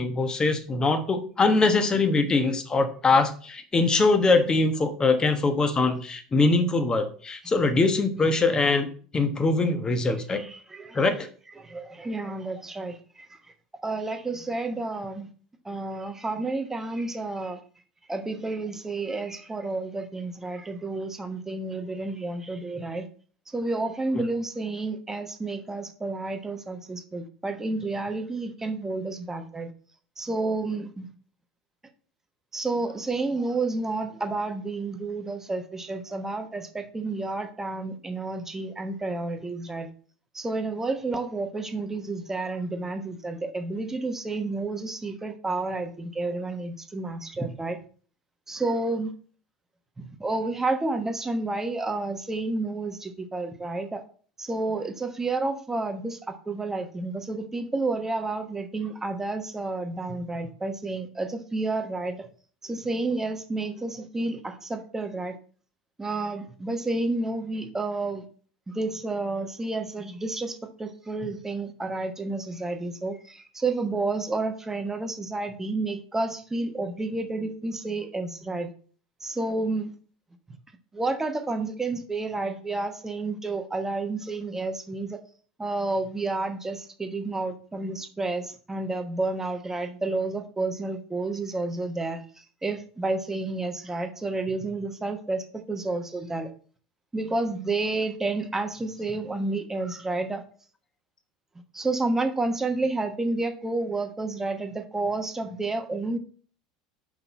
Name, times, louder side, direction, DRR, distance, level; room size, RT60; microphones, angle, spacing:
voice 1, 0.0-8.9 9.1-10.4 10.9-11.3, left 3 dB, 25° left, 7 dB, 1.1 m, -22 dB
voice 2, 10.3-11.2 11.6-13.4 13.8-15.3 15.6-17.6 18.1-23.1 23.5-29.7 30.2-31.1 32.5-39.9 40.3-47.8 48.5-49.1 50.0-54.0 54.4-62.3 62.6-65.4 66.0-68.2 68.7-78.7 79.2-79.9 80.9-85.2 85.6-96.5 97.1-100.4 101.7-106.2, right 2 dB, 10° right, 6 dB, 1.1 m, -30 dB
6.0 x 5.5 x 4.2 m, 0.43 s
figure-of-eight pair, 75°, 3 cm